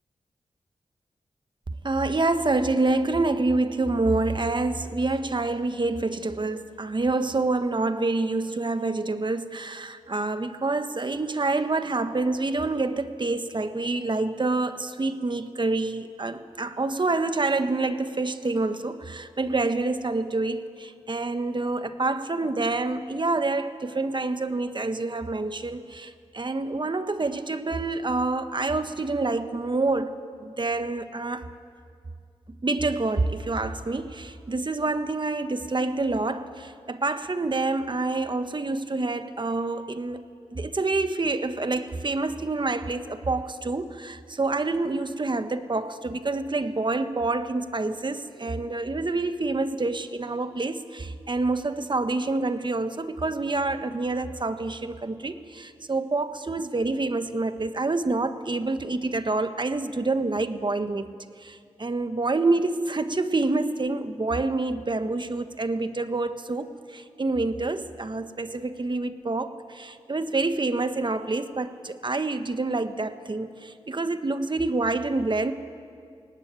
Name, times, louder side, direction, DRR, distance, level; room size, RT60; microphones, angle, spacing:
voice 1, 1.8-31.5 32.6-40.2 40.5-61.1 61.4-75.5, right 3 dB, 40° right, 10 dB, 1.3 m, -27 dB
22.0 x 18.0 x 9.1 m, 2.3 s
cardioid pair, 50°, 12 cm